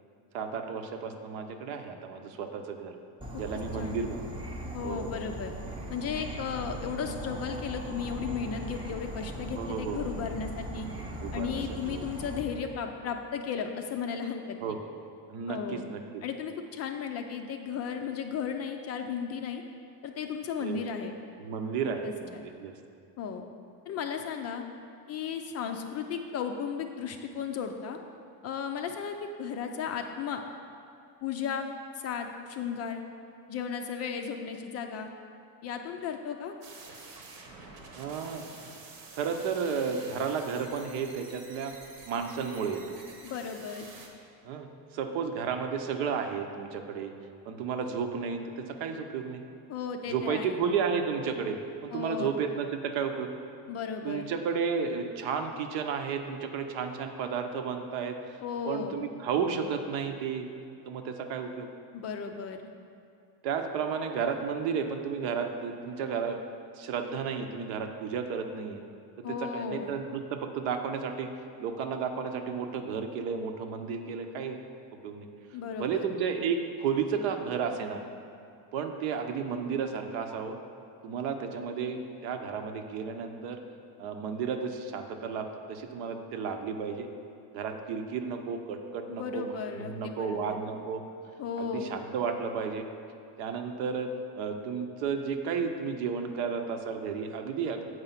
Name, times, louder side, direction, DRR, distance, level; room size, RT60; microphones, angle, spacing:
voice 1, 0.3-2.9 3.3-4.2 4.8-5.1 9.5-10.0 11.2-12.0 14.6-14.8 15.3-16.0 20.6-20.8 21.4-22.7 38.0-38.7 39.1-41.7 42.1-43.0 44.4-47.1 47.4-49.4 50.1-53.3 54.0-58.2 58.7-60.5 60.9-61.7 63.4-66.4 66.8-68.8 69.3-71.3 71.6-74.6 75.0-75.2 75.8-78.0 78.7-80.6 81.0-83.6 84.0-87.1 87.5-89.4 89.8-91.0 91.6-92.9 93.4-94.1 94.4-97.9, right 6 dB, 70° right, 6 dB, 0.9 m, -33 dB
Insect / Frog, 3.2-12.4, right 1 dB, 10° right, 0.6 m, -39 dB
voice 2, 3.7-4.0 4.7-5.5 5.9-10.9 11.3-14.6 15.5-15.9 16.2-19.6 20.0-21.1 21.9-22.4 23.2-23.4 23.9-24.6 25.1-28.0 28.4-30.4 31.2-33.0 33.5-35.1 35.6-36.5 43.2-43.9 49.7-50.6 51.9-52.4 53.7-54.3 58.4-59.1 61.9-62.7 69.2-70.0 75.5-76.1 89.1-90.6 91.4-92.0, left 6 dB, 35° left, 4 dB, 0.4 m, -35 dB
sound 1, 36.6-44.1, right 3 dB, 90° right, 1.4 m, -49 dB
8.0 x 4.9 x 5.7 m, 2.4 s
cardioid pair, 135°, 47 cm